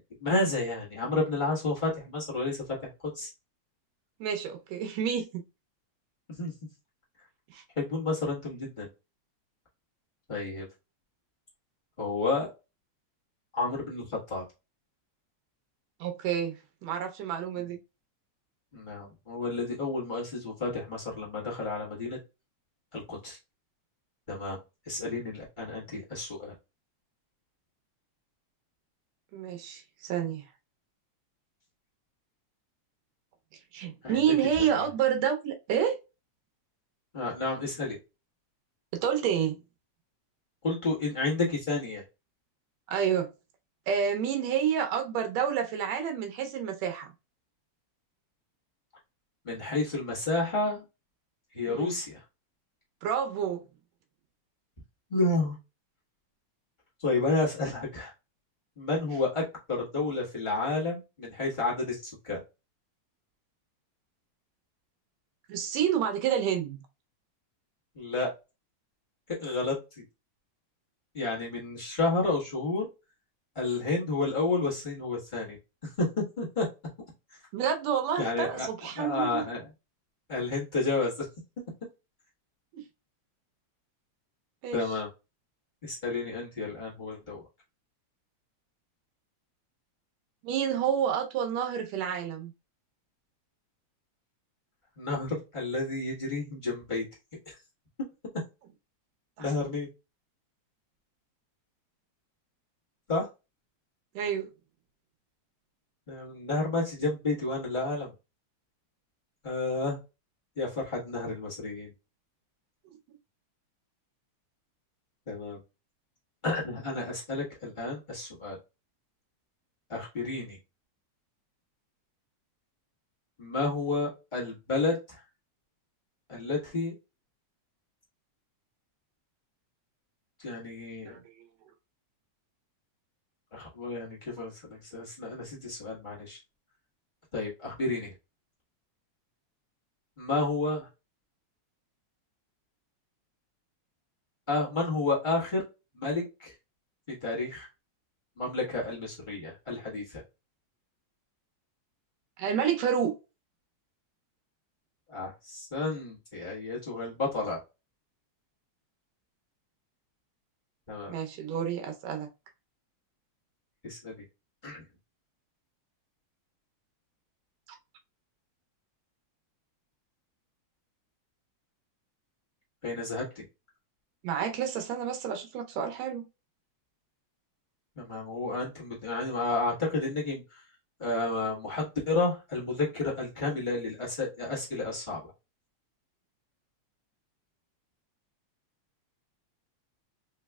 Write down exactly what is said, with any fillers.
ماذا يعني؟ عمرو بن العاص هو فاتح مصر وليس فاتح قدس. ماشي أوكي مين؟ تحبون مصر أنتم جدا. طيب هو عمرو بن الخطاب. أوكي معرفش المعلومة دي. نعم هو الذي أول مؤسس وفاتح مصر لما دخل على مدينة القدس. تمام اسأليني الآن أنت السؤال. ماشي ثانية. مين عندك هي ثانية. أكبر دولة إيه؟ آه نعم اسألي. أنت قلت إيه؟ قلت إن عندك ثانية. أيوه آه مين هي أكبر دولة في العالم من حيث المساحة؟ من حيث المساحة هي مم. روسيا. برافو. نعم. طيب أنا أسألك من هو أكبر دولة في العالم من حيث عدد السكان؟ الصين وبعد كده الهند. لا غلطتي. يعني من شهر أو شهور الهند هو الأول والصين هو الثاني. بجد والله يعني اختار سبحان الله. آه الهند تجاوز. ماشي تمام اسأليني أنت الآن هو دورك. مين هو أطول نهر في العالم؟ النهر الذي يجري جنب بيتي. نهر نيل صح؟ أيوه النهر ماشي جنب بيتي وأنا لا أعلم. آه يا فرحة نهر المصريين. تمام أنا أسألك الآن السؤال. أخبريني ما هو البلد التي يعني أخبر يعني كيف أسألك نسيت السؤال معلش. طيب أخبريني ما هو آه من هو آخر ملك في تاريخ المملكة المصرية الحديثة؟ الملك فاروق. أحسنت أيتها البطلة. تمام ماشي دوري أسألك. اسألي. أين ذهبتي؟ معاك لسه استنى بس بشوف لك سؤال حلو. تمام هو أنت يعني أعتقد أنك محضرة المذكرة الكاملة للأسئلة الصعبة.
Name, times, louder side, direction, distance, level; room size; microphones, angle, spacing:
voice 1, 0.2-2.6 3.0-3.3 6.4-6.5 7.8-8.9 10.3-10.7 12.0-12.5 13.5-14.4 17.5-17.7 18.7-22.2 22.9-23.4 24.3-24.6 24.8-26.5 34.0-34.2 34.6-34.9 37.1-38.0 40.6-42.0 49.4-50.8 51.5-52.2 55.1-55.6 57.0-58.1 58.8-59.4 59.7-62.4 67.9-68.3 69.4-70.0 71.1-72.9 73.5-75.6 75.8-76.6 78.2-78.7 78.9-79.7 80.3-81.2 84.7-85.1 85.8-87.4 95.0-97.0 97.5-97.6 99.4-99.9 103.1-103.3 106.1-108.1 109.4-110.0 110.6-111.9 115.3-115.6 116.4-118.6 119.9-120.6 123.4-125.2 126.3-126.9 130.4-131.2 133.5-136.4 137.3-138.1 140.2-140.9 144.5-145.6 145.9-146.5 147.2-147.7 148.4-150.2 155.1-157.6 160.9-161.1 163.8-164.1 164.6-164.8 172.8-173.4 177.9-180.6 181.0-185.3, left 3 dB, 30° left, 0.8 m, -31 dB
voice 2, 4.2-5.3 7.5-7.6 16.0-16.6 16.8-17.8 29.3-30.4 33.7-36.0 38.9-39.6 42.9-43.3 43.9-47.1 51.7-52.0 53.0-53.6 65.5-66.8 77.5-79.4 82.7-82.8 84.6-84.8 90.4-92.5 99.4-99.5 104.2-104.5 131.1-131.2 152.4-153.1 161.1-162.3 167.7-167.8 174.2-176.2, right 8 dB, 75° right, 1.9 m, -29 dB
4.6 x 3.2 x 2.3 m
omnidirectional pair, 3.3 m